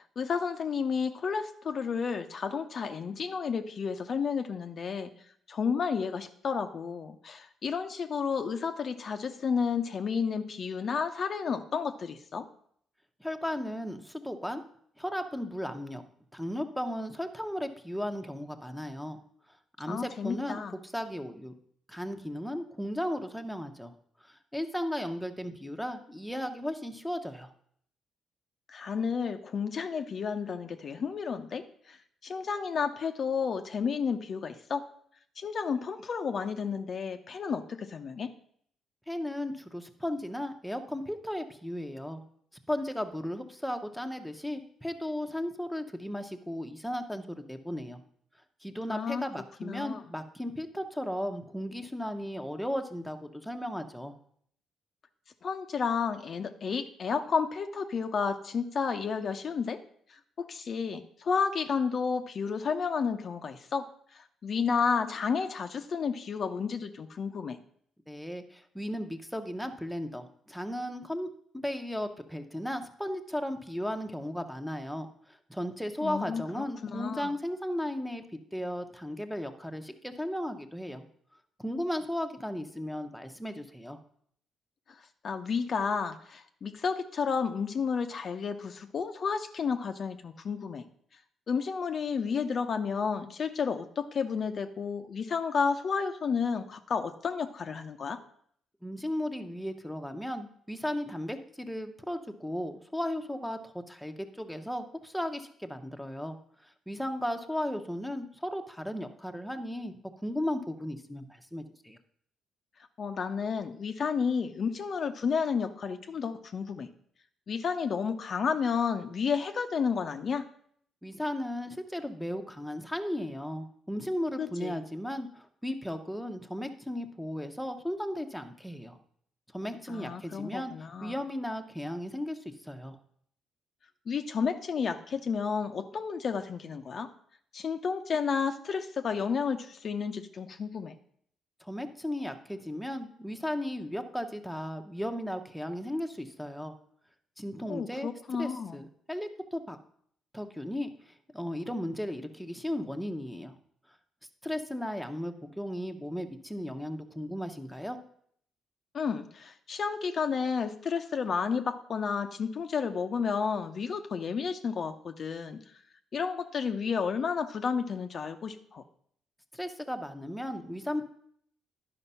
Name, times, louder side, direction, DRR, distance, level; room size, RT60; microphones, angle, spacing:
voice 1, 0.2-5.1 5.5-12.5 19.9-20.7 28.7-34.9 35.4-38.3 48.9-49.2 49.6-50.0 55.4-59.8 60.1-67.6 76.0-76.4 76.8-77.3 85.2-90.9 91.5-98.2 113.0-116.9 117.5-120.4 124.4-124.8 129.9-131.1 134.1-137.1 137.5-140.9 147.7-148.8 158.9-165.6 166.1-168.8, left 6 dB, 50° left, 7 dB, 0.6 m, -31 dB
voice 2, 13.2-14.6 15.0-16.0 16.3-19.2 19.8-21.5 21.9-23.9 24.2-27.5 39.1-42.2 42.7-48.0 48.6-54.1 68.1-71.3 71.5-78.2 78.5-81.0 81.6-84.0 98.8-106.4 106.6-109.9 110.2-112.0 121.0-129.0 129.5-130.7 131.0-133.0 141.6-146.7 147.4-148.1 148.4-149.8 150.3-153.5 154.4-158.0 169.5-171.0, equal, ahead, 5 dB, 0.9 m, -35 dB
11.0 x 5.1 x 5.5 m, 0.65 s
cardioid pair, 90°, 0 cm